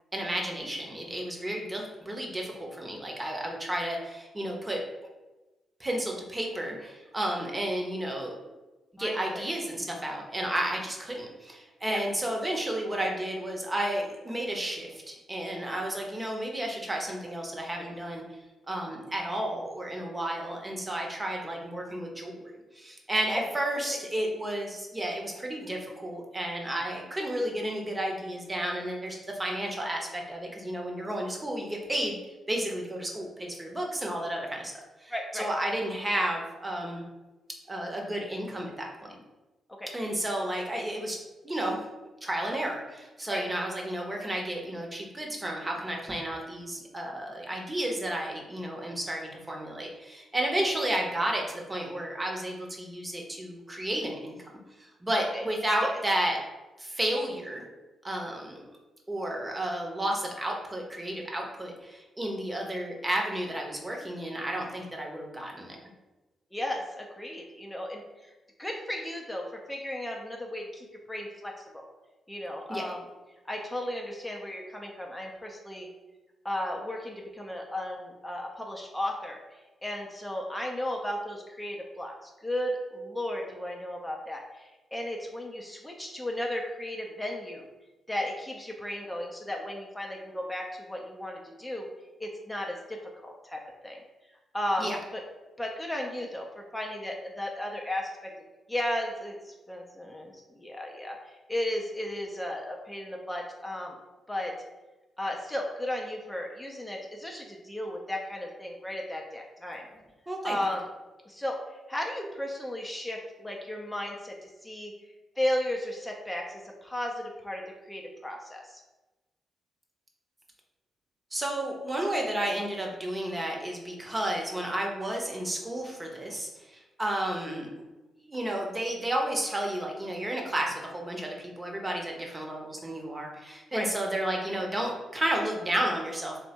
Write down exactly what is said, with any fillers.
an imagination. It, it was really di- really difficult for me. Like I, I would try to, you know, put pencil to paper, um, and you know, get ideas and stuff out, and I, I just couldn't. And so eventually, what I did was I made a shift, and I was like, you know, maybe I should try something else that I haven't done um, at all or in a while. And so I tried like working with jewelry. And at first, it was yeah, it was pretty difficult, and I couldn't really get any good ideas down. And then there's the financial aspect of it, because you know, when you're going to school, you get paid basically to go to school, pays for your books and all that other kind of stuff. Right, So right. I didn't have um, a, a good income at that point. Okay. And so like I, it was, you know, trial and error. So, you Right. know, I was like, you know, where can I get, you know, cheap goods from? How can I plan out these uh, ideas that I, you know, am starting to formulate? And eventually I got it to the point where I was able to use it to create an income. But Okay. So without that failure, um, or uh, loss of output, creative output in the other avenue that I was working in, I don't think that I would have gotten there. yes, agreed. You know, and good for you though for figuring out another way to keep your brain flexible. You know, Yeah. um, I totally understand where you're coming from. I'm personally uh, working to become a, an, uh, a published author, and so I know about those creative blocks. Good lord, do I know about that? And it's when you switch to another creative venue that it keeps your brain going, so that when you finally can go back to what you wanted to do, it's not as difficult, type of thing. Um, Yeah. but but good on you though for finding that that other aspect. Of, yeah, it's expensive. It's, yeah, yeah, it is. It is a, a pain in the butt. Um, but uh, still, good on you for using that, especially to deal with that kind of thing right at that da- time. Well, thank you. Um, so, how do you personally shift like your mindset to see failures or setbacks as a positive part of the creative process? So, one way that I ended up doing that is because when I was in school for this, um, you know, they they always tell you like, you know, you're in a class with a whole bunch of other people. Everybody's at different levels than you are, and Right. so they're like, you know, don't kind of look down on yourself.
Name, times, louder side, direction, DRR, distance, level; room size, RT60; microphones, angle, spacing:
voice 1, 0.1-4.8 5.8-8.3 9.0-18.2 18.7-32.2 32.5-34.7 35.0-37.0 37.7-39.1 39.9-41.2 41.4-41.8 42.2-54.3 54.8-56.4 56.8-57.6 58.0-58.7 59.1-65.8 72.7-72.9 94.8-95.0 110.3-110.6 121.3-127.7 128.2-136.4, right 1 dB, 25° right, 0 dB, 0.8 m, -32 dB
voice 2, 9.0-9.5 11.9-12.0 23.3-23.4 23.9-24.0 35.1-35.5 39.8-39.9 43.3-43.5 55.3-55.4 55.8-56.0 66.5-68.3 68.6-71.5 72.3-73.0 73.5-75.9 76.4-87.6 88.1-91.9 92.2-94.0 94.5-95.2 95.6-98.3 98.7-100.3 100.6-104.0 104.3-104.5 105.2-109.8 110.4-110.9 111.2-114.9 115.4-118.8 133.7-133.9, left 1 dB, 15° left, 0 dB, 0.6 m, -35 dB
3.3 x 2.1 x 2.8 m, 1.1 s
hypercardioid pair, 40°, 0 cm